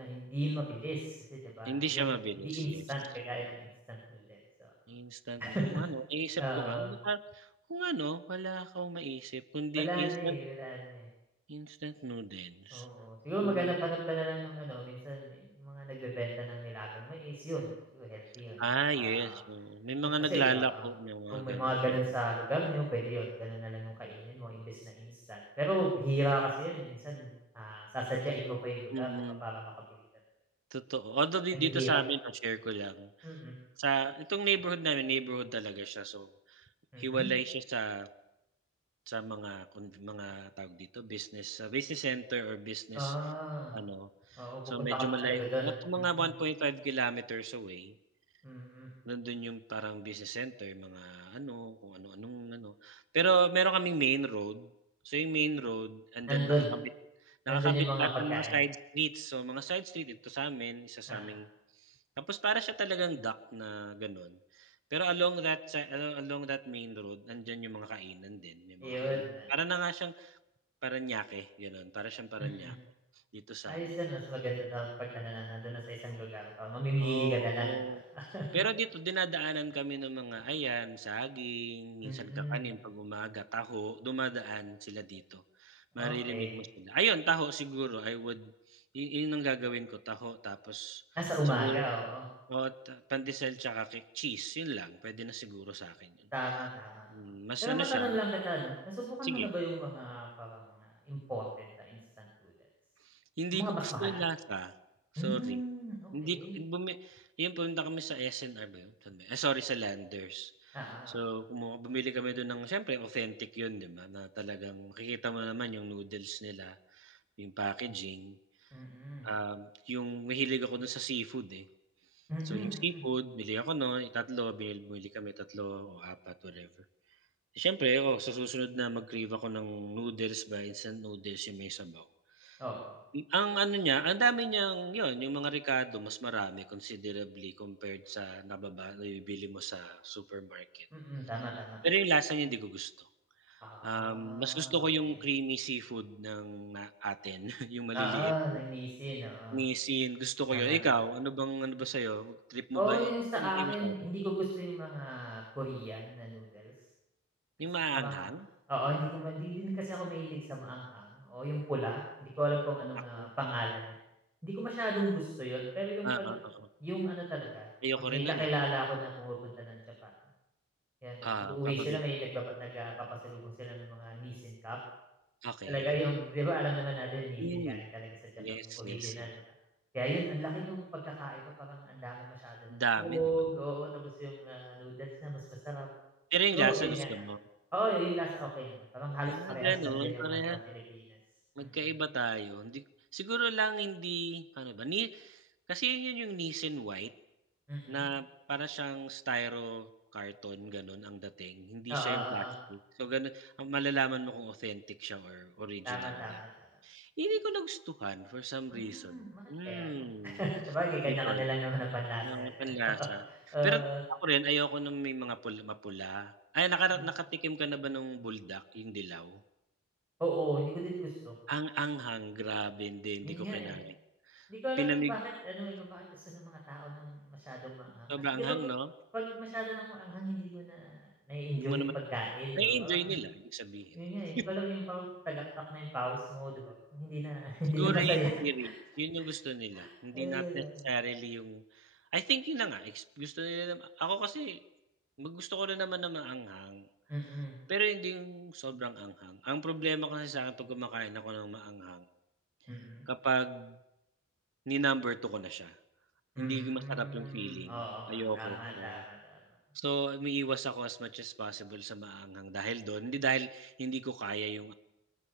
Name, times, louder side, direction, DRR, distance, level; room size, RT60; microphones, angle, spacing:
voice 1, 0.0-4.7 5.4-5.8 6.4-6.9 9.7-11.1 12.7-18.6 18.9-19.4 20.2-20.8 21.3-29.1 29.4-29.6 29.9-30.0 31.5-32.0 33.2-33.5 36.9-37.3 42.9-43.8 44.4-46.3 48.4-48.9 56.3-56.7 57.5-58.5 61.1-61.4 68.8-69.5 72.4-72.7 73.6-78.5 82.0-82.7 86.0-86.6 91.2-92.3 96.3-97.2 97.6-102.5 103.5-104.2 105.2-106.5 110.7-111.2 118.7-119.3 122.3-123.0 132.6-133.0 140.9-141.8 143.6-144.8 147.9-149.6 150.5-151.0 152.7-156.7 157.9-158.3 158.7-163.9 164.4-166.3 166.8-167.7 168.1-170.1 171.0-174.8 175.7-178.1 178.8-179.3 179.9-182.7 183.0-185.9 186.5-187.1 187.7-191.2 191.6-191.7 197.7-198.1 201.9-202.5 205.8-206.7 208.7-212.7 213.5-214.0 220.2-221.3 223.2-223.7 224.5-228.6 229.1-231.0 231.3-233.1 233.9-235.4 235.7-238.3 238.6-238.7 239.2-239.3 239.7-240.8 247.1-247.6 252.7-253.0 256.4-259.4, right 1 dB, 10° right, -1 dB, 6.6 m, -36 dB
voice 2, 1.6-2.8 4.9-10.4 11.5-12.9 13.4-13.7 18.6-22.0 28.9-29.4 30.7-33.1 33.8-36.6 37.0-38.1 39.1-43.1 43.7-47.9 49.1-54.7 55.0-56.8 57.3-61.5 62.2-69.2 69.5-70.4 70.8-72.7 73.3-73.9 77.0-78.0 78.5-91.0 91.5-91.9 92.5-96.3 97.1-98.2 99.2-99.5 103.4-104.7 105.2-105.6 106.1-110.8 111.1-118.4 119.2-121.6 122.4-126.7 127.5-132.0 132.4-132.6 133.1-140.9 141.8-142.9 143.5-148.6 149.5-153.9 157.6-158.5 162.8-163.3 166.0-166.5 167.8-168.5 171.2-172.0 175.4-175.9 177.4-177.8 178.4-179.3 182.7-183.2 186.3-187.4 189.3-190.6 191.6-192.8 193.1-195.4 195.7-197.1 197.9-199.9 200.1-202.4 202.7-206.2 206.8-210.4 211.1-211.4 212.2-213.2 213.6-213.8 214.2-219.4 221.5-223.9 224.3-224.5 224.8-225.1 228.1-228.9 231.6-231.9 232.6-234.0 234.4-234.5 237.7-244.6 245.2-246.9 247.7-252.0 253.1-253.8 254.7-255.7 256.4-259.0 259.7-264.7, right 5 dB, 75° right, 15 dB, 1.1 m, -35 dB
29.0 x 26.0 x 7.4 m, 0.88 s
head